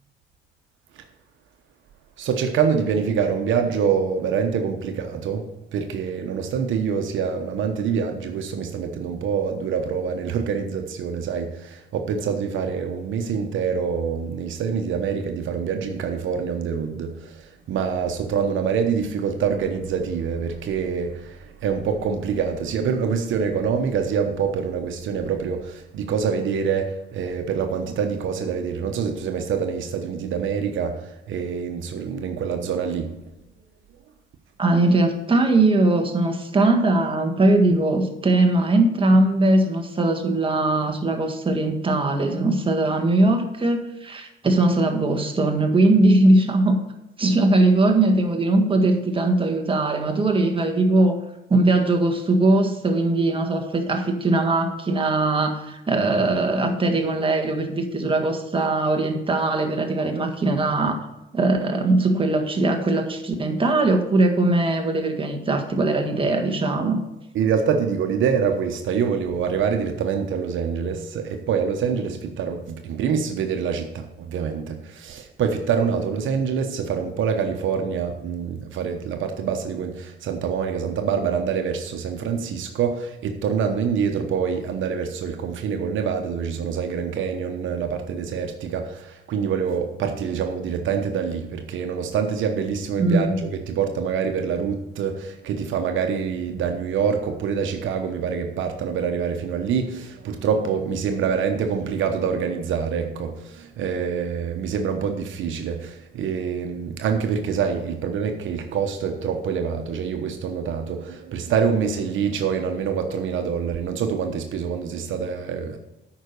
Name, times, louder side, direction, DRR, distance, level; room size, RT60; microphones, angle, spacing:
voice 1, 2.2-5.4 5.7-33.1 67.3-115.8, right 6 dB, 75° right, 5 dB, 1.0 m, -25 dB
voice 2, 34.6-46.8 47.2-51.2 51.5-61.0 61.3-67.0 93.0-93.4, right 2 dB, 25° right, 4 dB, 1.6 m, -20 dB
8.7 x 5.7 x 6.7 m, 0.94 s
cardioid pair, 90°, 20 cm